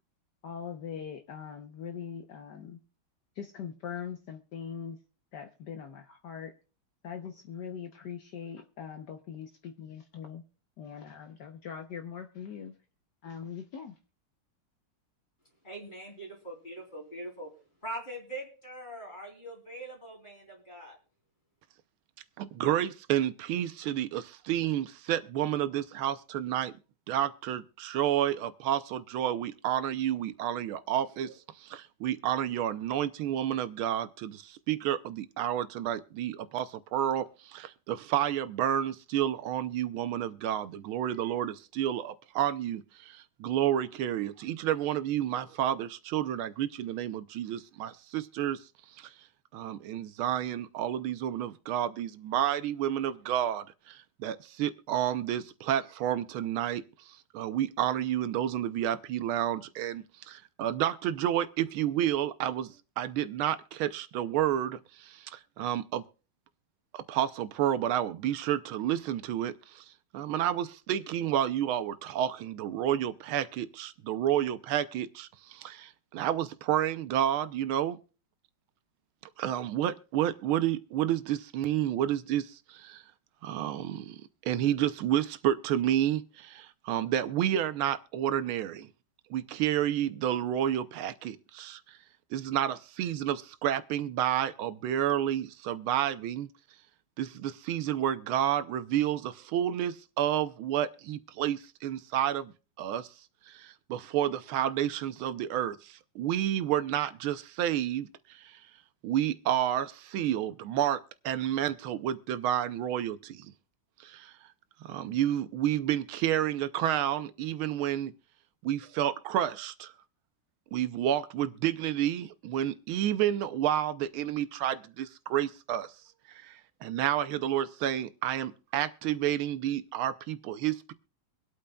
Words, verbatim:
all of it um, really um, just confirmed some things that's been on my heart. So I just really appreciate um, both of you speaking into me. And um, Doctor Joe, I'll hear more from you um, when you can. Amen. Beautiful, beautiful, beautiful. Prophet Victor, are you available, man of God? Grace and peace to the esteemed set woman of this house tonight, Doctor Joy, Apostle Joy. We honor you. We honor your office. We honor your anointing woman of God. To the speaker of the hour tonight, the Apostle Pearl. The fire burns still on you, woman of God. The glory of the Lord is still upon you, glory carrier. To each and every one of you, my father's children, I greet you in the name of Jesus. My sisters um, in Zion, all of these women of God, these mighty women of God that sit on this platform tonight, uh, we honor you, and those in the V I P lounge. And uh, Doctor Joy, if you will, I was I did not catch the word um, of Apostle Pearl, but I will be sure to listen to it. Um, and I was thinking while you all were talking, the royal package, the royal package, and I was praying, God, you know, um, what, what, what, do, what does this mean? What is this? Um, and he just whispered to me um, that we are not ordinary. We carry the royal package. This is not a season of scrapping by or barely surviving. This is the season where God reveals the fullness of what he placed inside of us before the foundations of the earth. We were not just saved. We are sealed, marked, and mantled with divine royalty. Um, you, we've been carrying a crown even when we felt crushed. We've walked with dignity when even while the enemy tried to disgrace us. And now I hear the Lord saying, I am activating the our people, his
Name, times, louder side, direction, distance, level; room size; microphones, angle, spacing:
voice 1, 0.4-2.8 3.4-5.0 5.3-6.5 7.0-10.4 10.8-12.7 13.2-13.9, left 7 dB, 65° left, 1.3 m, -41 dB
voice 2, 15.6-17.5 17.8-21.0 30.9-31.3, right 1 dB, 25° left, 3.0 m, -42 dB
voice 3, 22.4-26.7 27.1-31.3 31.6-48.6 49.0-49.1 49.5-66.0 66.9-69.8 70.1-78.0 79.4-83.0 83.4-88.9 89.3-92.0 92.3-96.5 97.2-102.5 102.8-103.1 103.5-108.6 109.0-113.5 114.0-114.3 114.8-118.1 118.6-119.9 120.7-125.9 126.3-130.9, right 11 dB, 85° right, 1.5 m, -30 dB
24.5 x 8.5 x 2.2 m
omnidirectional pair, 2.2 m